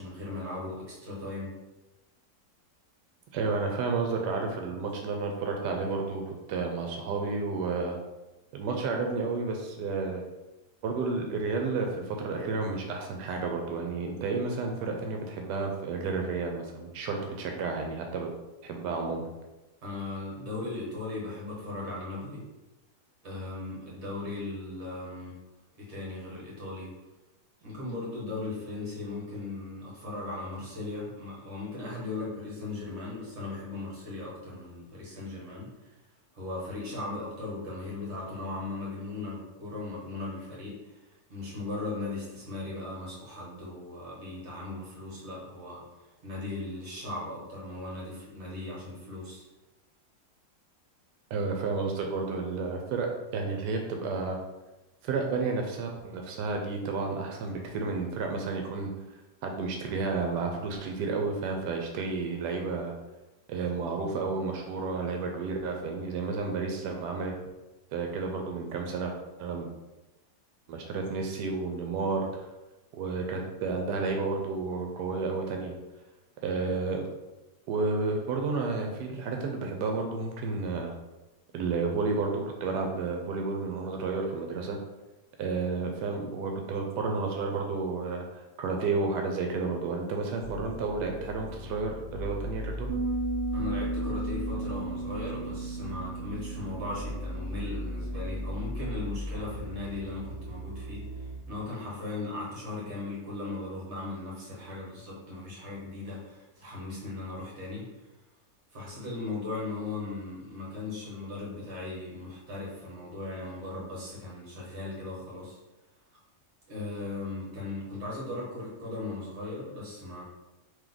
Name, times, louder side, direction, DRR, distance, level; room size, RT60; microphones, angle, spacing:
voice 1, 0.0-1.5 19.8-22.4 23.2-25.4 25.8-26.9 27.6-35.9 36.3-40.9 41.3-45.8 46.2-49.4 93.5-107.9 108.7-115.6 116.7-120.2, left 2 dB, 45° right, -5 dB, 1.6 m, -38 dB
voice 2, 3.3-8.0 8.5-10.2 10.8-18.3 18.6-19.3 51.3-53.1 53.3-54.4 55.0-58.9 59.4-62.9 63.5-67.4 67.9-69.7 70.7-72.5 72.9-75.7 76.4-77.0 77.7-80.9 81.5-84.8 85.4-92.9, right 4 dB, 85° right, 2 dB, 1.2 m, -31 dB
sound 1, 90.4-101.4, equal, 25° left, 0.5 m, -38 dB
Bass guitar, 92.9-99.1, right 2 dB, 60° right, 0.7 m, -36 dB
3.5 x 2.9 x 3.8 m, 1.1 s
omnidirectional pair, 1.8 m